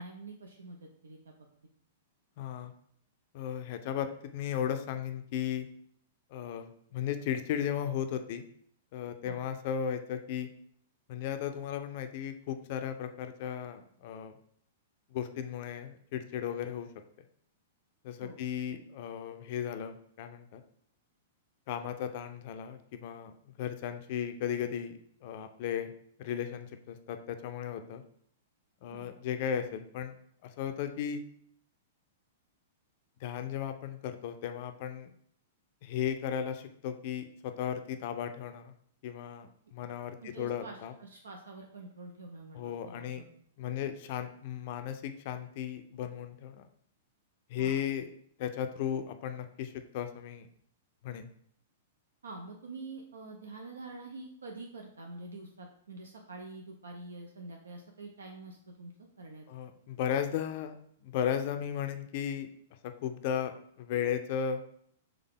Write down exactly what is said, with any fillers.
प्राण्यांनी कशी मदत केली त्या बाबतीत? हां. अ, ह्याच्या बाबतीत मी एवढंच सांगेन, की अ, म्हणजे चिड-चिड जेव्हा होत होती, अ, तेव्हा असं व्हायचं, की म्हणजे आता तुम्हाला पण माहिती आहे, की खूप साऱ्या प्रकारच्या अ, गोष्टींमुळे चिड-चिड वगैरे होऊ शकते. जसं हो. की अ, हे झालं, काय म्हणतात, कामाचा ताण झाला किंवा घरच्यांशी कधी-कधी अ, आपले रिलेशनशिप्स असतात त्याच्यामुळे होतं. अ, हं. जे काही असेल. पण असं होतं, की ध्यान जेव्हा आपण करतो, तेव्हा आपण हे करायला शिकतो, की स्वतःवरती ताबा ठेवणं किंवा मनावरती म्हणजे थोडं श्वास ताब श्वासावर कंट्रोल ठेवणं म्हणा हो किंवा आणि म्हणजे शांत मानसिक शांती बनवून ठेवणं. हां. हे त्याच्या थ्रू आपण नक्की शिकतो असं मी म्हणेन. हां, मग तुम्ही अ, ध्यानधारणा ही कधी करता? म्हणजे दिवसात म्हणजे सकाळी, दुपारी, अ, संध्याकाळी असं काही टाईम असतं तुमचं करण्याचं? अ, बऱ्याचदा बऱ्याचदा मी म्हणेन, की असं खूपदा वेळेचं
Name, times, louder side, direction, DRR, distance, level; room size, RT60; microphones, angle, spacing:
voice 1, 0.0-1.3 9.2-9.4 18.2-18.4 28.9-29.0 40.2-43.3 47.6-47.8 52.2-58.9 59.2-59.5, right 2 dB, 75° right, 2 dB, 0.5 m, -46 dB
voice 2, 2.4-2.7 3.3-5.7 6.3-8.4 8.9-10.5 11.1-14.3 15.1-16.9 18.0-20.6 21.7-25.9 26.2-28.0 28.8-30.1 30.4-31.2 33.2-35.1 35.8-38.7 39.0-40.9 42.5-43.2 43.6-46.7 47.5-48.1 48.4-50.5 51.0-51.3 59.5-60.8 61.0-62.5 62.8-64.6, left 9 dB, 50° left, 8 dB, 0.4 m, -35 dB
3.7 x 3.4 x 3.5 m, 0.65 s
figure-of-eight pair, 105°, 0 cm